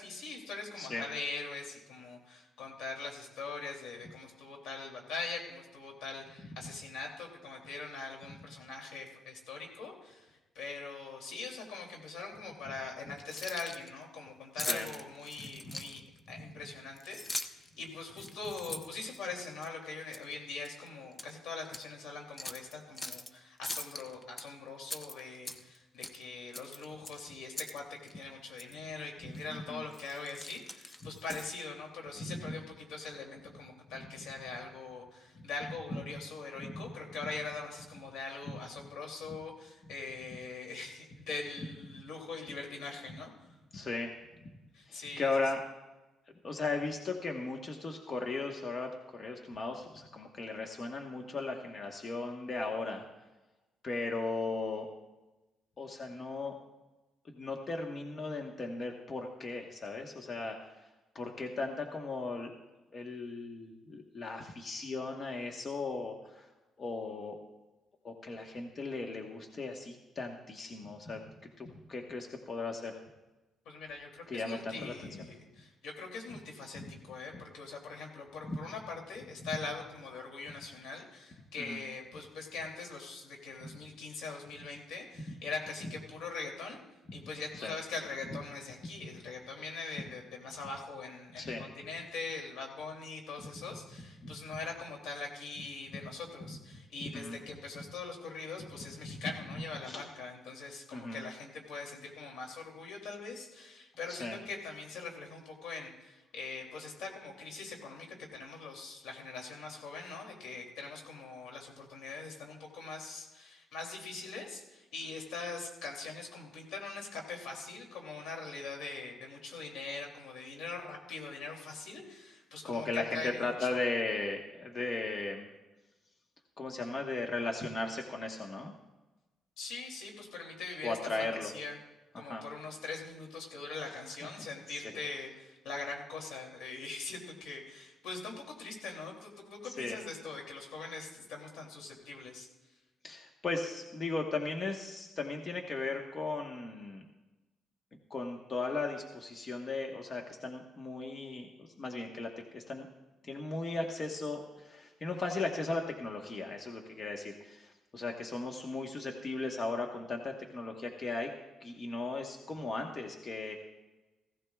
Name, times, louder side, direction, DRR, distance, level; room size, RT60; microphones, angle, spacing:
voice 1, 0.0-16.0 16.3-43.3 44.7-45.3 73.6-86.8 87.1-123.8 129.6-131.8 132.1-142.5, left 4 dB, 80° left, 2 dB, 2.8 m, -42 dB
Keys jangling, 13.2-13.9 14.6-16.2 17.0-17.7 18.1-19.7 20.1-20.3 20.7-21.3 21.7-21.8 22.4-23.3 23.6-24.4 24.9-25.8 26.0-26.2 26.5-27.8 28.1-28.2 28.6-28.7 29.3-29.6 29.9-31.7, left 2 dB, 20° left, 0.8 m, -41 dB
voice 2, 14.6-14.9 15.4-15.7 29.2-29.8 31.0-31.1 32.2-32.5 35.9-36.0 36.6-36.8 43.7-44.1 44.4-44.5 44.9-45.6 46.4-53.0 53.8-54.9 55.8-56.6 57.3-60.7 61.1-62.5 62.9-66.5 66.8-67.4 68.0-71.2 71.6-73.0 74.3-75.3 76.7-76.9 78.5-78.6 81.6-81.8 83.6-83.7 87.6-87.7 91.4-91.6 94.2-94.4 97.1-97.4 97.7-97.8 99.0-99.2 99.8-100.0 100.9-101.2 104.1-104.4 122.6-125.5 126.6-128.7 130.8-131.5 132.1-132.4 133.8-134.3 134.7-134.8 139.6-140.0 143.0-147.0 148.1-152.9 153.2-161.3 161.6-163.6, left 3 dB, 40° left, 2 dB, 1.2 m, -37 dB
16.0 x 15.5 x 2.4 m, 1.1 s
cardioid pair, 90°, 0 cm